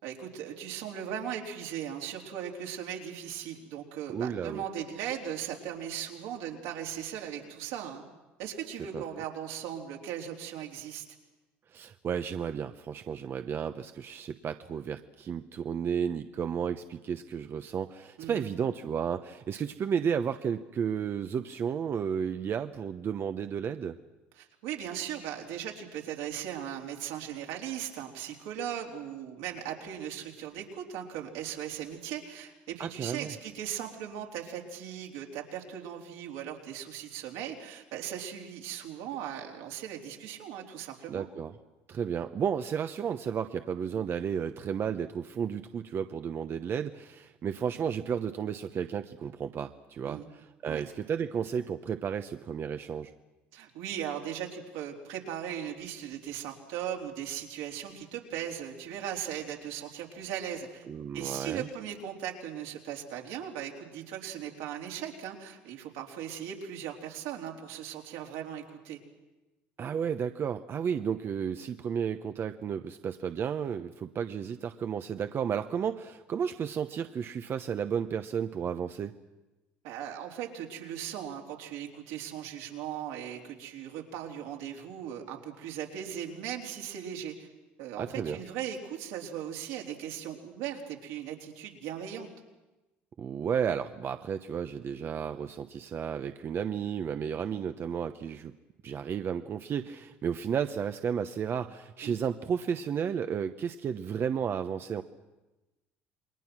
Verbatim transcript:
Bah, écoute, heu, tu sembles vraiment épuisé, hein, surtout avec le sommeil difficile. Donc, heu, bah, Ouh là, oui, demander de l'aide, ça permet souvent de ne pas rester seul avec tout ça, hein. Est-ce que tu c'est veux pas qu'on faux. regarde ensemble quelles options existent? Ouais, j'aimerais bien, franchement, j'aimerais bien parce que je sais pas trop vers qui me tourner, ni comment expliquer ce que je ressens. C'est pas Mmh. évident, tu vois, hein. Est-ce que tu peux m'aider à voir quelques options, heu, il y a pour demander de l'aide? Oui, bien sûr. Bah, déjà, tu peux t'adresser à un médecin généraliste, un psychologue ou même appeler une structure d'écoute, hein, comme S O S Amitié. Et puis, Ah tu sais, carrément? expliquer simplement ta fatigue, ta perte d'envie ou alors tes soucis de sommeil, bah, ça suffit souvent à lancer la discussion, hein, tout simplement. D'accord, très bien. Bon, c'est rassurant de savoir qu'il y a pas besoin d'aller, heu, très mal, d'être au fond du trou, tu vois, pour demander de l'aide. Mais franchement, j'ai peur de tomber sur quelqu'un qui comprend pas, tu vois? Mmh. Heu, Ouais. Est-ce que tu as des conseils pour préparer ce premier échange? Oui, alors déjà, tu peux préparer une liste de tes symptômes ou des situations qui te pèsent. Tu verras, ça aide à te sentir plus à l'aise. Et si le Mouais, premier contact ne se passe pas bien, bah écoute, dis-toi que ce n'est pas un échec, hein. Il faut parfois essayer plusieurs personnes, hein, pour se sentir vraiment écouté. ah ouais, d'accord. Ah oui, donc heu, si le premier contact ne se passe pas bien, heu, il faut pas que j'hésite à recommencer. D'accord, mais alors comment comment je peux sentir que je suis face à la bonne personne pour avancer? Bah, en fait, tu le sens, hein, quand tu es écouté sans jugement et que tu repars du rendez-vous euh, un peu plus apaisé, même si c'est léger. Euh, en Ah très fait, bien. une vraie écoute, ça se voit aussi à des questions ouvertes et puis une attitude bienveillante. Ouais, alors, bah, après, tu vois, j'ai déjà ressenti ça avec une amie, ma meilleure amie notamment, à qui je j'arrive à me confier. Mais au final, ça reste quand même assez rare. Chez un professionnel, heu, qu'est-ce qui aide vraiment à avancer en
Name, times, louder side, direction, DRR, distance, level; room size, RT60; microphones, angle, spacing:
voice 1, 0.0-8.0 8.4-11.1 18.2-18.5 24.4-41.3 50.1-50.3 50.6-50.8 53.5-60.9 61.1-69.0 79.8-87.5 87.8-92.3 102.0-102.2, right 9 dB, 80° right, 1 dB, 3.8 m, -38 dB
voice 2, 4.1-4.6 8.9-9.0 11.7-24.0 32.8-33.3 41.1-41.5 41.9-53.1 60.9-61.7 69.8-79.1 88.0-88.4 93.2-98.5 98.8-105.0, right 7 dB, 45° right, 8 dB, 0.9 m, -33 dB
28.5 x 21.5 x 6.1 m, 1.1 s
supercardioid pair, 80°, 6 cm